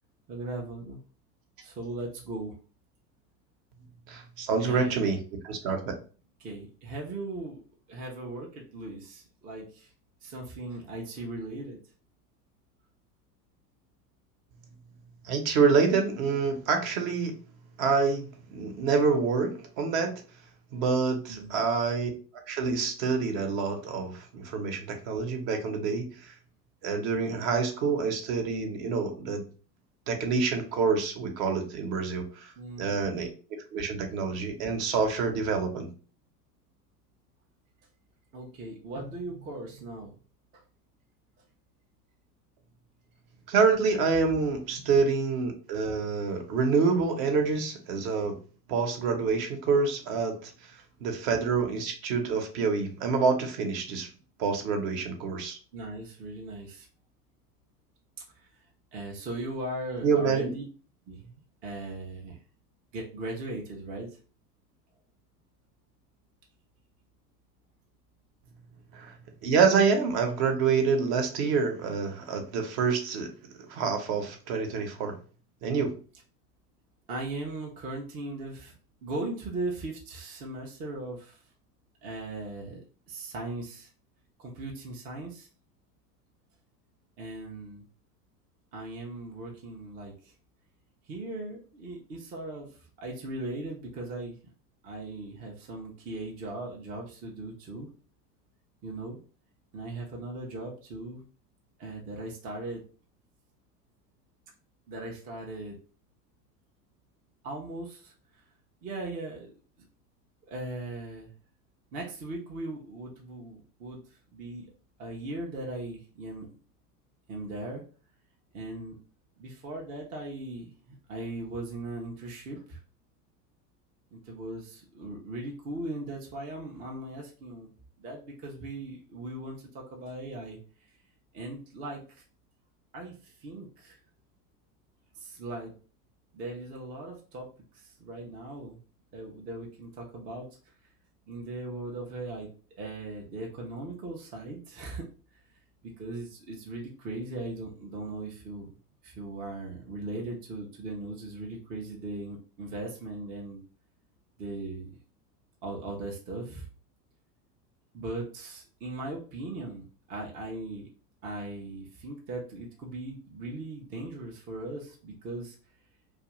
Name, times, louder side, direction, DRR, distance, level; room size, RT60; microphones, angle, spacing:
voice 1, 0.3-1.0 1.6-2.6 4.6-5.1 6.4-7.6 7.9-9.9 10.2-11.8 21.3-21.7 32.6-33.0 38.3-40.1 40.5-40.6 44.7-44.9 55.7-56.9 58.9-60.6 61.1-61.3 61.6-62.4 62.9-64.1 77.1-78.8 79.0-81.4 82.0-82.8 83.1-83.9 84.4-85.5 87.2-87.8 88.7-90.1 91.1-92.7 93.0-94.4 94.8-97.9 98.8-99.2 99.7-101.3 101.8-102.8 104.9-105.8 107.4-108.1 108.8-109.5 110.4-111.3 111.9-114.0 114.3-114.7 115.0-116.5 117.3-117.8 118.5-119.0 119.4-122.8 124.1-127.7 128.0-130.6 131.3-132.0 132.9-134.0 135.2-135.7 136.3-137.5 137.7-138.8 139.1-140.5 141.3-142.5 142.8-145.1 146.0-148.7 149.0-153.6 154.4-154.9 155.6-156.7 157.9-160.9 161.2-165.6, right 2 dB, 20° right, -1 dB, 0.3 m, -38 dB
voice 2, 4.1-5.8 15.2-17.3 17.8-20.1 20.7-22.1 22.5-26.3 26.8-29.4 30.1-32.5 32.8-33.3 33.7-35.9 43.5-48.4 48.7-50.5 51.0-54.1 54.4-55.6 60.0-60.5 68.9-69.1 69.4-73.3 73.7-75.1 75.6-75.9, right 5 dB, 55° right, 5 dB, 0.8 m, -27 dB
2.4 x 2.3 x 2.9 m, 0.38 s
hypercardioid pair, 95°, 49 cm